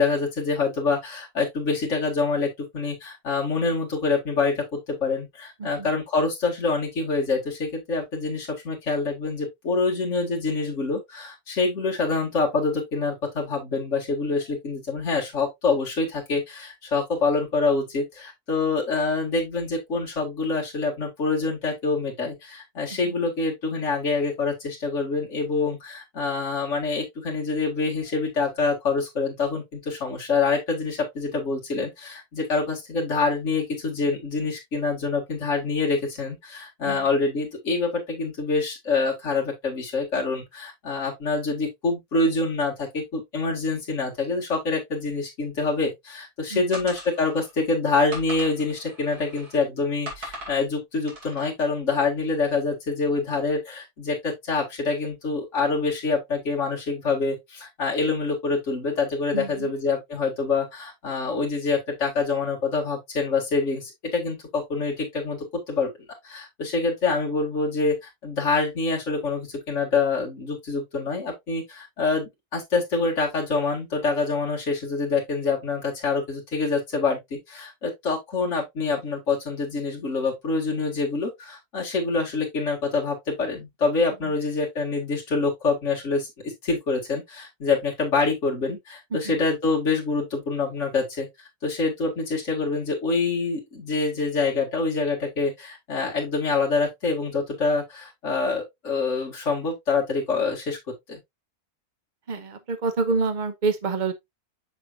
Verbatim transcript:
দেখা যাচ্ছে যে হয়তোবা আ একটু বেশি টাকা জমালে একটুখানি আ মনের মতো করে আপনি বাড়িটা করতে পারেন। আ হুম, কারণ খরচ তো আসলে অনেকই হয়ে যায়। তো সেক্ষেত্রে একটা জিনিস সবসময় খেয়াল রাখবেন যে প্রয়োজনীয় যে জিনিসগুলো, সেইগুলো সাধারণত আপাতত কেনার কথা ভাববেন বা সেগুলো আসলে কিনতে চাবেন। হ্যাঁ, শখ তো অবশ্যই থাকে। শখও পালন করা উচিত। তো আ দেখবেন যে কোন শখগুলো আসলে আপনার প্রয়োজনটাকেও মেটায়। আ জি। সেইগুলোকে একটুখানি আগে, আগে করার চেষ্টা করবেন এবং আ মানে একটুখানি যদি বেহিসেবি টাকা খরচ করেন তখন কিন্তু সমস্যা। আর আরেকটা জিনিস আপনি যেটা বলছিলেন যে কারো কাছ থেকে ধার নিয়ে কিছু জেন জিনিস কেনার জন্য আপনি ধার নিয়ে রেখেছেন আ হুম, অলরেডি। তো এই ব্যাপারটা কিন্তু বেশ আ খারাপ একটা বিষয়। কারণ আ আপনার যদি খুব প্রয়োজন না থাকে, খুব এমার্জেন্সি না থাকে, তো শখের একটা জিনিস কিনতে হবে। তো হুম, সেজন্য আসলে কারো কাছ থেকে ধার নিয়ে ওই জিনিসটা কেনাটা কিন্তু একদমই আ যুক্তিযুক্ত নয়। কারণ ধার নিলে দেখা যাচ্ছে যে ওই ধারের যে একটা চাপ সেটা কিন্তু আরো বেশি আপনাকে মানসিকভাবে আ এলোমেলো করে তুলবে। তাতে করে হুম, দেখা হুম, যাবে যে আপনি হয়তোবা আ ওই যে, যে একটা টাকা জমানোর কথা ভাবছেন বা সেভিংস এটা কিন্তু কখনোই ঠিকঠাক মতো করতে পারবেন না। তো সেক্ষেত্রে আমি বলব যে ধার নিয়ে আসলে কোন কিছু কেনাটা যুক্তিযুক্ত নয়। আপনি আ আস্তে, আস্তে করে টাকা জমান। তো টাকা জমানোর শেষে যদি দেখেন যে আপনার কাছে আরো কিছু থেকে যাচ্ছে বাড়তি, আ তখন আপনি আপনার পছন্দের জিনিসগুলো বা প্রয়োজনীয় যেগুলো আ সেগুলো আসলে কেনার কথা ভাবতে পারেন। তবে আপনার ওই যে, যে একটা নির্দিষ্ট লক্ষ্য আপনি আসলে স স্থির করেছেন যে, আপনি একটা বাড়ি করবেন। তো হুম, হুম, সেটা তো বেশ গুরুত্বপূর্ণ আপনার কাছে। তো সেহেতু আপনি চেষ্টা করবেন যে, ওই যে, যে জায়গাটা ওই জায়গাটাকে আ একদমই আলাদা রাখতে এবং যতটা আ ও সম্ভব তাড়াতাড়ি ক শেষ করতে। হ্যাঁ, আপনার কথাগুলো আমার বেশ ভালো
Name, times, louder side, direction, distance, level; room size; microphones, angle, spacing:
voice 1, 0.0-65.9 66.2-86.3 86.6-91.3 91.6-100.8 101.1-101.2, left 4 dB, 50° left, 2.5 m, -26 dB
voice 2, 5.6-5.9 22.9-23.2 36.8-37.1 46.5-46.9 59.3-59.7 84.2-84.3 89.1-89.4 102.3-104.1, right 4 dB, 35° right, 1.0 m, -28 dB
sound 1, 46.7-47.5 48.1-49.6 50.1-50.6 51.1-51.5, right 1 dB, 90° right, 3.0 m, -39 dB
6.7 x 6.1 x 2.5 m
omnidirectional pair, 1.6 m